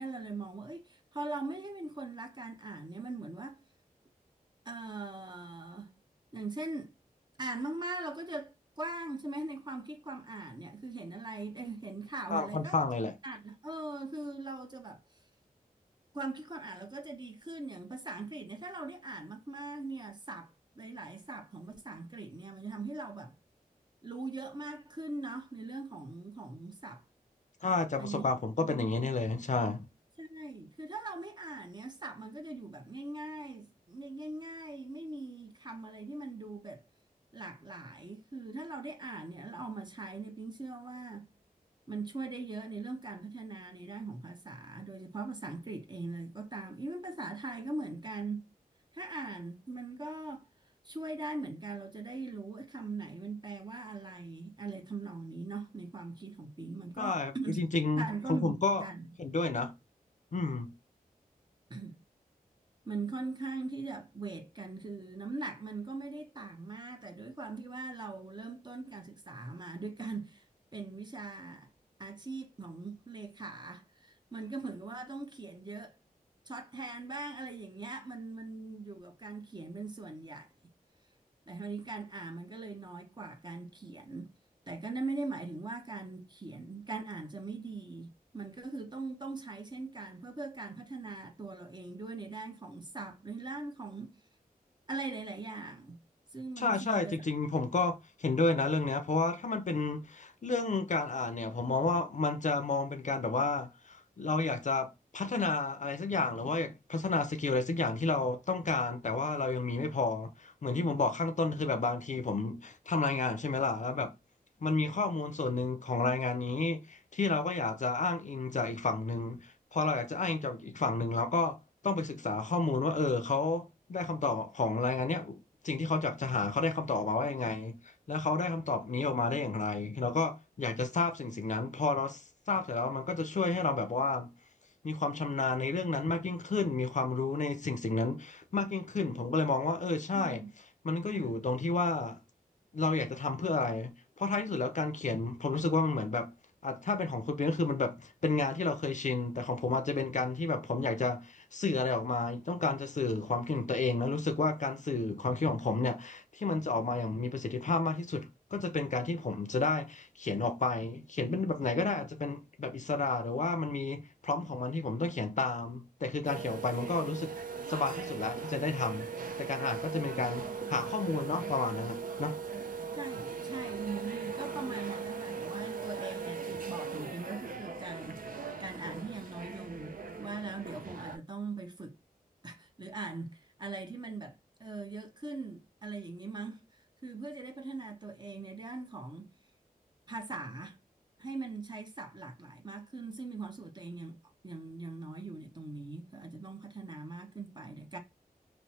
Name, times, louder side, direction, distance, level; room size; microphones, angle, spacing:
voice 1, 0.0-3.6 4.7-5.9 6.3-6.9 7.4-12.8 13.2-15.0 16.1-23.3 24.0-27.0 28.0-28.3 28.6-28.9 30.2-36.8 37.3-41.3 41.9-48.4 48.9-50.5 50.8-57.6 58.0-59.1 61.7-62.0 62.8-70.4 70.7-71.7 72.0-75.9 76.5-80.5 81.5-84.3 84.7-94.1 94.9-96.0 96.3-97.3 140.1-140.5 141.1-141.3 173.0-179.9 180.2-181.9 182.4-189.3 190.1-190.8 191.2-194.2 194.4-198.0, right 3 dB, 30° right, 0.7 m, -41 dB
voice 2, 12.3-13.1 27.6-29.9 57.0-58.8 59.2-59.7 60.3-60.7 96.6-114.1 114.6-121.6 121.8-134.3 134.8-140.4 140.8-142.2 142.7-146.3 146.6-167.3 167.7-169.1 169.4-172.3, left 3 dB, 55° left, 0.5 m, -31 dB
sound 1, 166.2-181.2, right 5 dB, 65° right, 0.5 m, -39 dB
3.0 x 2.0 x 2.7 m
wide cardioid pair, 60°, 15 cm